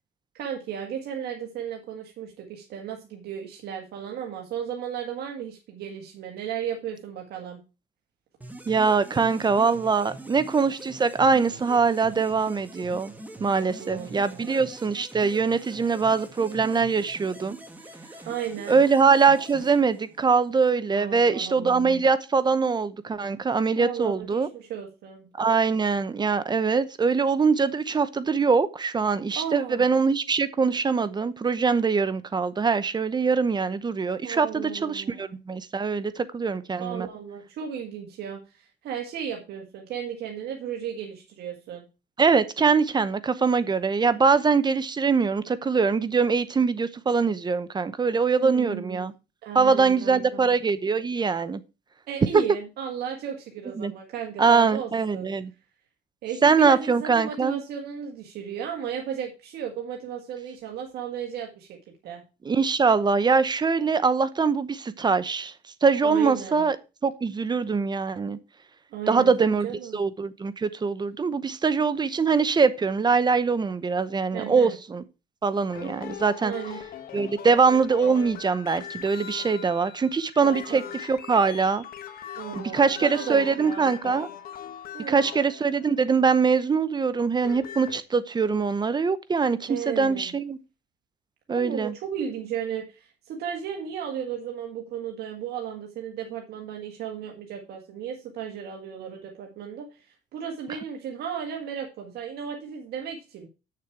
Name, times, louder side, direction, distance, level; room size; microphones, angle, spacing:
voice 1, 0.3-7.6 13.8-14.6 18.3-18.8 20.9-22.1 23.8-25.3 29.4-29.9 34.2-35.4 36.8-41.9 48.3-49.0 49.4-50.5 52.1-55.3 56.2-61.8 62.0-62.2 66.0-66.7 68.9-70.0 74.3-74.8 76.4-76.8 80.4-80.8 82.4-83.9 84.9-85.3 89.7-90.3 91.5-103.5, right 8 dB, 70° right, 1.7 m, -35 dB
sound 1, 8.4-20.5, right 1 dB, 10° right, 1.8 m, -44 dB
voice 2, 8.7-13.1 13.4-17.6 18.7-24.5 25.4-37.1 42.2-49.1 49.5-51.6 52.3-52.4 53.8-53.9 54.4-55.5 56.4-57.6 62.4-65.5 65.8-66.8 67.0-68.4 69.1-69.7 69.9-75.0 75.4-76.5 77.1-81.8 82.7-84.3 85.1-90.6 91.5-91.9, right 5 dB, 25° right, 0.8 m, -23 dB
sound 2, 75.7-86.2 87.2-88.0, left 9 dB, 60° left, 1.3 m, -41 dB
8.5 x 6.8 x 4.6 m
cardioid pair, 110°, 17 cm